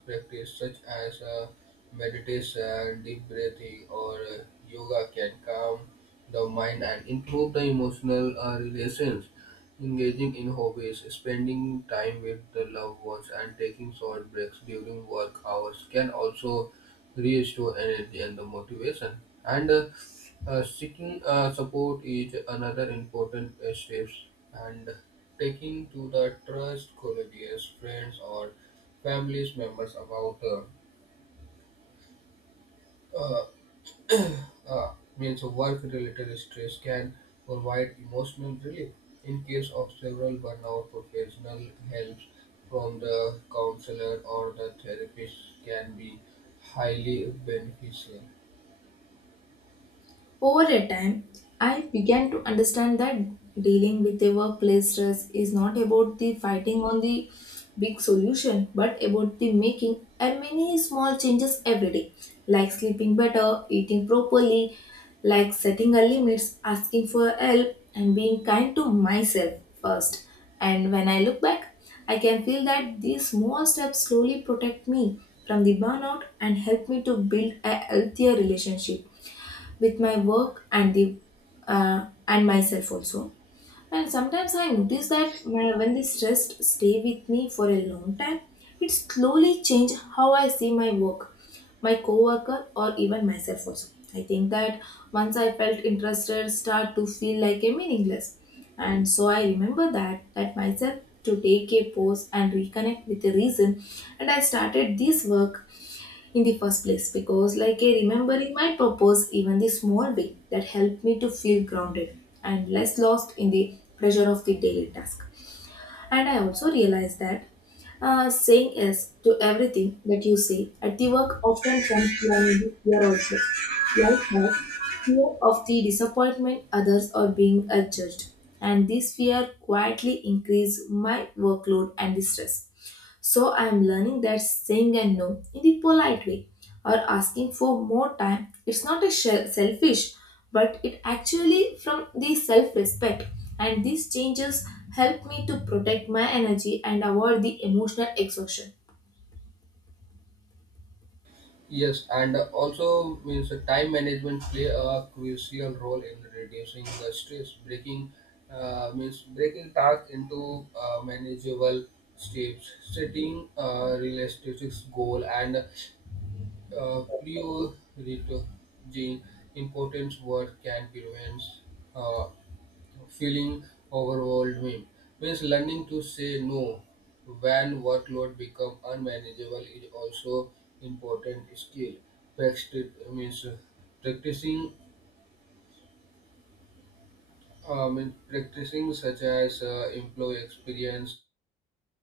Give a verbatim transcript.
Practice such as uh, meditation, deep breathing, or uh, yoga can calm the mind and improve the emotional uh, relations. Engaging in hobbies, spending time with the loved ones, and taking short breaks during work hours can also restore energy and the motivation. And uh, uh, seeking uh, support is another important uh, steps, and taking to the trust colleagues, friends, or families members about uh, uh, uh, means work-related stress can provide emotional relief. In case of several burnout, professional help from the counselor or the therapist can be highly beneficial. Over a time, I began to understand that dealing with the workplace stress is not about the fighting on the big solution, but about the making a many small changes every day, like sleeping better, eating properly, like setting a limits, asking for help, and being kind to myself first. And when I look back, I can feel that these small steps slowly protect me from the burnout and help me to build a healthier relationship with my work and the uh, and myself also. And sometimes I notice that my, when the stress stay with me for a long time, it slowly change how I see my work, my coworker, or even myself also. I think that once I felt interested, start to feel like a meaningless, and so I remember that that myself to take a pause and reconnect with the reason, and I started this work in the first place because like a remembering my purpose even the small way that helped me to feel grounded and less lost in the pressure of the daily task. And I also realized that uh, saying yes to everything that you say at the work often comes along with the fear also, like that fear of the disappointment others are being uh, judged, and this fear quietly increase my workload and the stress. So I am learning that saying a no in the polite way or asking for more time, it's not a shel- selfish, but it actually from the self-respect. And these changes help me to protect my energy and avoid the emotional exhaustion. Yes, and also means that time management play a crucial role in reducing the stress. Breaking uh, means breaking tasks into uh, manageable steps, setting uh, realistic goal, and uh, prioritizing important work can prevent uh, feeling overwhelmed. Means learning to say no when workload become unmanageable is also important skill. Practice means uh, practicing uh, mean practicing such as uh, employee experience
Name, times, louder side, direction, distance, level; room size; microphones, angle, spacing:
voice 1, 0.0-1.5 1.9-24.2 24.5-25.0 25.4-28.5 29.0-30.9 33.1-33.5 33.8-38.9 39.2-42.4 42.7-49.0 49.3-49.6 57.6-57.8 70.5-70.6 79.5-79.6 81.6-81.7 83.7-83.9 85.3-85.4 94.0-94.2 98.5-98.8 106.2-106.4 108.1-108.2 115.4-116.0 121.0-121.1 121.6-122.6 122.9-125.1 151.3-158.1 158.5-161.8 162.2-165.9 166.7-168.5 168.8-171.6 171.9-172.3 172.9-174.9 175.2-176.8 177.2-180.5 180.8-182.0 182.4-183.6 184.0-184.7 187.6-191.1, right 5 dB, 65° right, 1.5 m, -31 dB
voice 2, 50.4-51.2 51.6-70.2 70.6-75.2 75.5-81.2 81.7-83.3 83.9-88.4 88.8-93.8 94.1-98.3 98.8-112.1 112.4-115.1 115.4-117.5 117.8-123.4 124.0-124.5 125.1-128.2 128.6-132.5 132.8-136.4 136.8-140.1 140.5-148.7 166.1-166.8 167.1-167.2 167.6-167.7, left 2 dB, 25° left, 0.6 m, -24 dB
2.6 x 2.1 x 2.2 m
cardioid pair, 110°, 17 cm